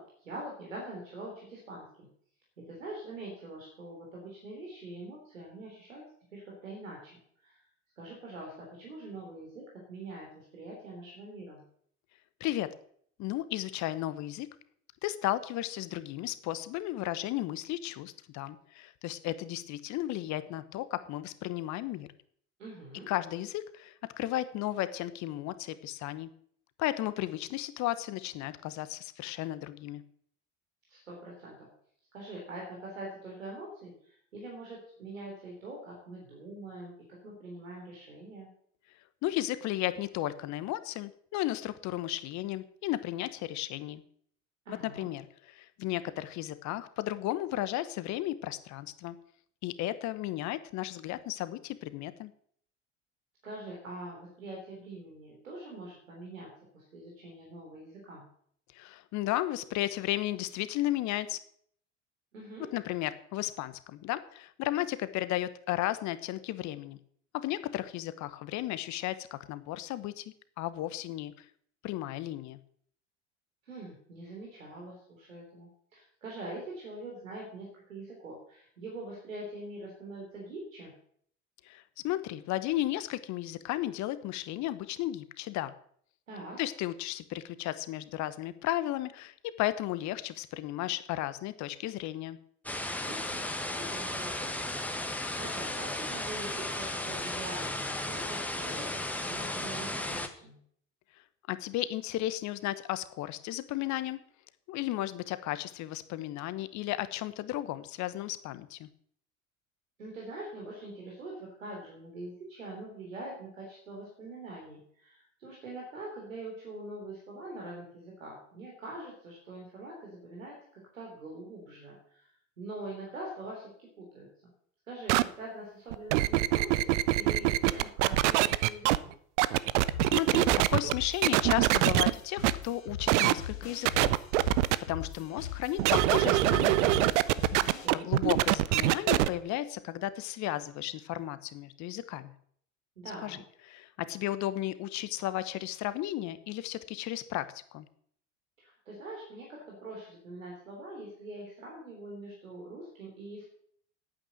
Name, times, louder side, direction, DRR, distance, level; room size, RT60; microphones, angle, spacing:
voice 1, 0.0-2.1 2.6-6.0 6.3-7.6 7.9-11.6 22.6-23.1 30.9-31.7 32.1-36.9 37.2-38.5 44.6-45.1 53.4-56.5 56.7-58.2 62.3-62.7 73.6-80.9 86.3-86.6 93.0-95.0 95.4-100.6 110.0-122.3 122.6-124.3 124.9-129.1 137.7-138.1 143.0-143.4 148.6-153.5, right 2 dB, 85° right, -2 dB, 3.4 m, -44 dB
voice 2, 12.4-12.7 13.2-14.5 15.0-22.1 23.1-26.3 26.8-30.0 39.2-44.0 44.7-49.2 49.6-52.3 58.7-61.4 62.7-67.0 67.3-71.4 71.8-72.6 81.6-85.7 86.6-92.4 101.5-104.2 104.7-108.9 129.8-134.1 134.9-137.1 137.9-142.3 143.2-143.4 143.7-147.9, left 15 dB, 45° left, 14 dB, 1.1 m, -34 dB
sound 1, 92.7-100.3, left 1 dB, 5° left, 1.4 m, -35 dB
sound 2, 125.1-125.2 125.9-129.0 129.4-130.9 131.2-132.1 132.4-132.5 133.1-133.3 133.8-134.7 135.8-139.3, right 16 dB, 65° right, 0.7 m, -24 dB
sound 3, 129.9-137.9, left 9 dB, 90° left, 1.5 m, -40 dB
8.9 x 8.9 x 7.7 m, 0.62 s
figure-of-eight pair, 70°, 38 cm